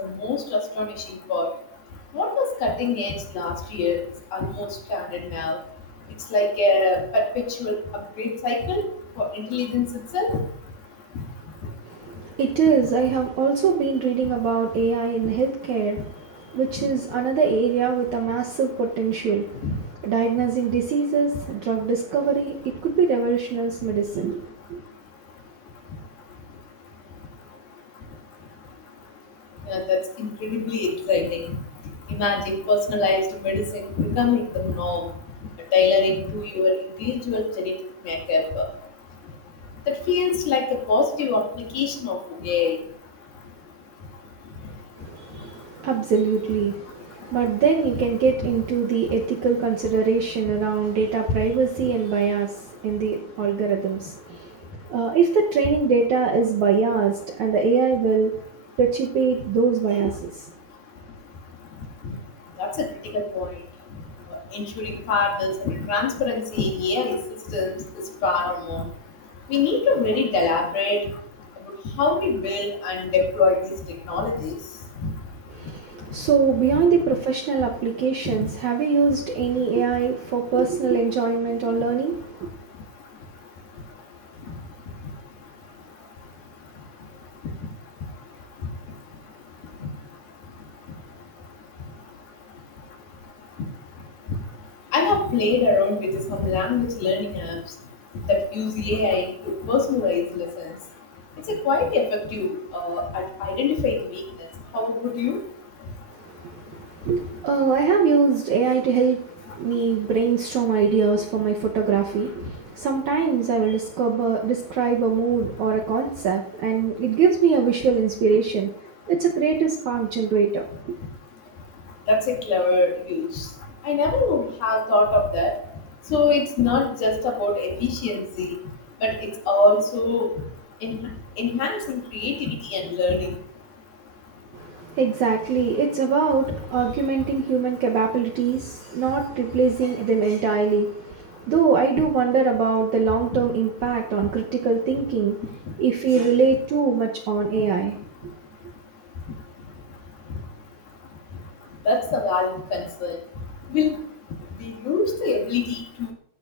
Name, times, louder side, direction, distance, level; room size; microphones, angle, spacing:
voice 1, 0.0-1.5 2.2-4.0 4.3-5.6 6.3-7.8 8.2-8.8 9.2-9.9 10.1-10.4 16.8-16.9 19.6-19.8 29.7-31.6 32.1-35.1 35.7-37.7 38.1-38.7 39.9-42.2 42.4-42.8 62.6-62.9 63.1-63.5 64.5-67.2 67.5-67.8 68.2-68.8 69.5-71.0 72.0-73.7 74.1-74.6 75.0-75.1 78.3-78.4 94.9-97.6 98.3-100.7 101.5-104.2 104.7-105.4 122.1-123.5 123.8-125.5 126.1-128.5 129.0-130.3 130.8-131.0 131.4-133.3 151.9-153.2 153.7-153.9 154.6-156.1, left 3 dB, 65° left, 3.9 m, -23 dB
voice 2, 11.9-19.7 20.0-24.8 45.0-54.6 54.9-58.3 58.8-60.3 75.5-82.5 106.2-106.4 106.7-118.7 119.1-121.0 134.5-145.4 145.8-148.0 148.2-148.3, right 5 dB, 70° right, 1.9 m, -22 dB
16.0 x 15.0 x 2.6 m
omnidirectional pair, 4.6 m